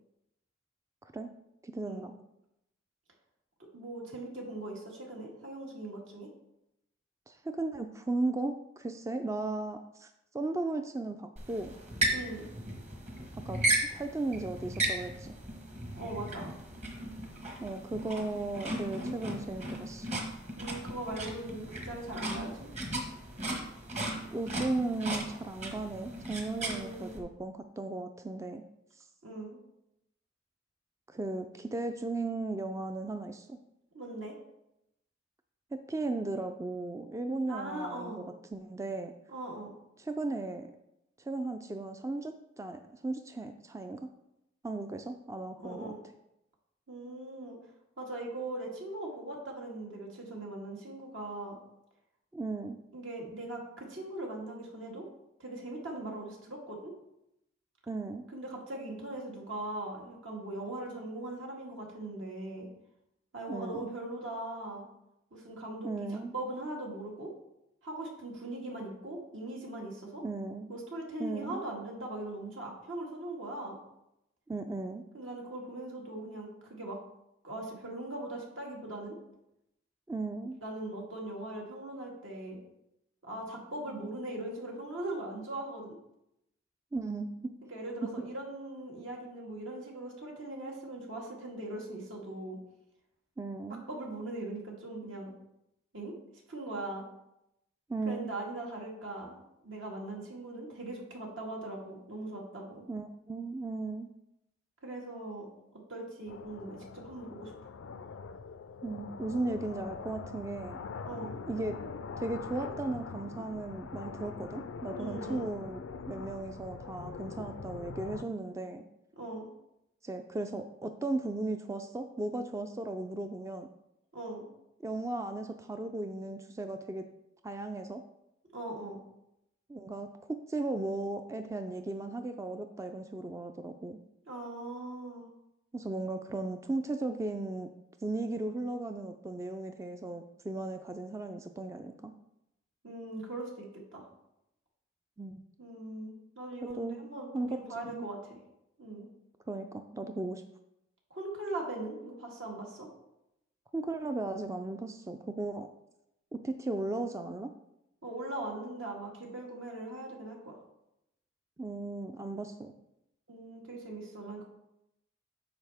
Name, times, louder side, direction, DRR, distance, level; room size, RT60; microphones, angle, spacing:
voice 1, 1.6-2.1 7.3-11.7 13.5-13.6 13.9-15.3 17.6-20.1 24.3-28.6 28.9-29.1 31.1-33.6 35.7-38.2 38.5-39.1 40.0-40.7 41.2-44.1 44.6-45.9 52.3-52.8 57.9-58.2 63.5-63.9 65.8-66.3 70.2-70.7 71.2-71.6 74.5-75.0 80.1-80.6 86.9-87.5 93.4-93.8 97.9-98.3 102.9-104.1 108.8-110.8 111.5-111.8 112.2-115.8 116.1-118.8 120.0-123.7 124.8-127.0 127.4-128.0 129.7-134.0 135.7-137.7 138.0-142.1 145.2-145.4 146.7-147.0 147.3-148.1 149.5-150.4 153.7-155.7 156.3-157.5 161.6-162.7, right 2 dB, 15° right, 7 dB, 0.3 m, -36 dB
voice 2, 3.7-6.3 12.1-12.5 16.0-16.5 20.6-22.7 26.6-27.2 29.2-29.6 33.9-34.3 37.5-38.2 39.3-39.7 45.6-46.0 46.9-47.6 48.0-51.6 52.9-55.1 55.4-56.9 58.3-62.7 63.3-64.9 65.3-67.3 67.8-70.2 70.7-73.8 75.1-77.0 77.4-79.2 80.6-82.6 83.2-86.0 87.7-92.6 93.9-95.3 95.9-96.1 96.5-97.0 98.1-99.4 99.6-102.8 104.8-105.5 105.9-107.5 111.0-111.4 115.0-115.4 119.2-119.5 124.1-124.5 128.5-129.0 134.3-135.3 142.8-144.1 145.6-148.4 148.8-149.1 151.1-152.9 158.0-160.6 163.3-164.5, right 2 dB, 70° right, -1 dB, 1.9 m, -40 dB
sound 1, 11.4-27.2, right 1 dB, 35° right, 1.4 m, -36 dB
sound 2, 106.3-118.2, left 5 dB, 75° left, 0.4 m, -43 dB
8.9 x 5.6 x 3.5 m, 0.84 s
head